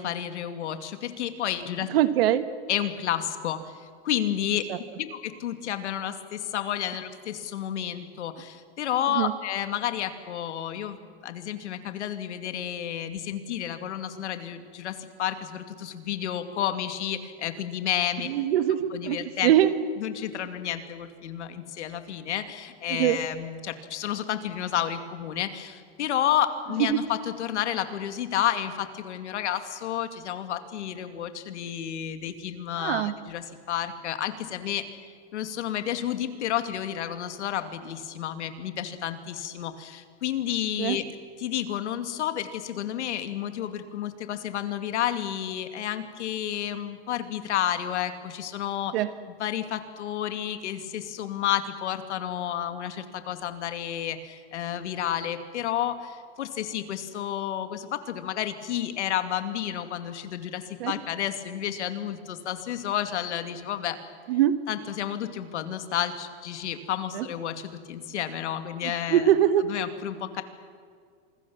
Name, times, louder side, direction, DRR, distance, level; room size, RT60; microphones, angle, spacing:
voice 1, 0.0-1.9 2.7-4.6 5.0-11.0 11.2-18.3 18.9-19.5 20.0-34.8 35.3-41.0 41.4-64.0 64.7-69.3 69.6-70.4, left 10 dB, 80° left, 8 dB, 2.5 m, -31 dB
voice 2, 1.9-2.4 4.7-4.8 9.2-9.3 18.2-19.2 19.4-19.7 22.9-23.2 32.8-33.1 40.8-41.0 48.9-49.1 60.8-60.9 64.3-64.6 67.1-67.2 68.8-69.7, right 11 dB, 60° right, 12 dB, 1.5 m, -22 dB
27.0 x 20.5 x 7.2 m, 2.1 s
supercardioid pair, 165°, 34 cm